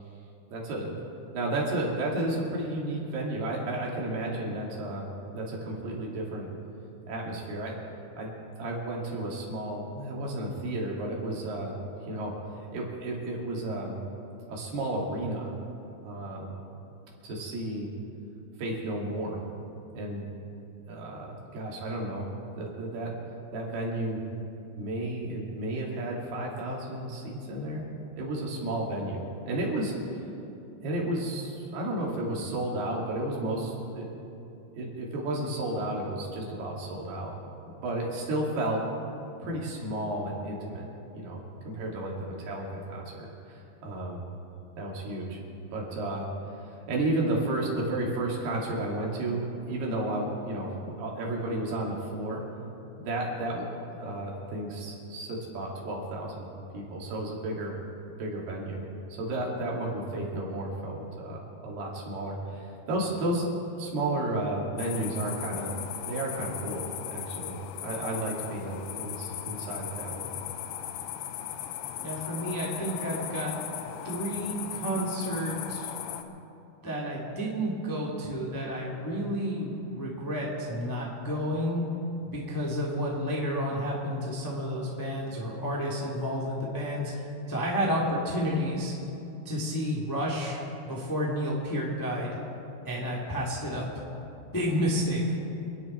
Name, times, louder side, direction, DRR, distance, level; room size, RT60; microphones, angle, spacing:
voice 1, 0.5-1.0 1.3-5.1 5.4-6.5 7.1-7.8 8.2-8.3 8.6-11.8 12.1-12.3 12.7-14.0 14.5-15.5 16.0-16.5 17.2-17.9 18.6-19.4 19.9-20.3 20.9-22.3 22.6-23.1 23.5-24.2 24.6-27.9 28.1-29.9 30.8-34.0 34.8-37.3 37.8-38.8 39.4-40.9 41.1-41.4 41.7-44.2 44.8-45.4 45.7-46.3 46.6-52.4 53.0-53.7 53.9-57.8 58.2-58.9 59.2-65.8 66.1-66.9 67.1-70.3, right 1 dB, 70° right, -3 dB, 4.3 m, -32 dB
sound 1, 64.8-76.2, left 11 dB, 85° left, 2.9 m, -38 dB
voice 2, 72.0-73.5 74.0-75.9 76.8-81.8 82.3-88.9 89.4-92.4 92.8-93.9 94.5-95.2, equal, 10° left, -4 dB, 0.9 m, -31 dB
27.5 x 10.0 x 4.4 m, 2.8 s
omnidirectional pair, 4.9 m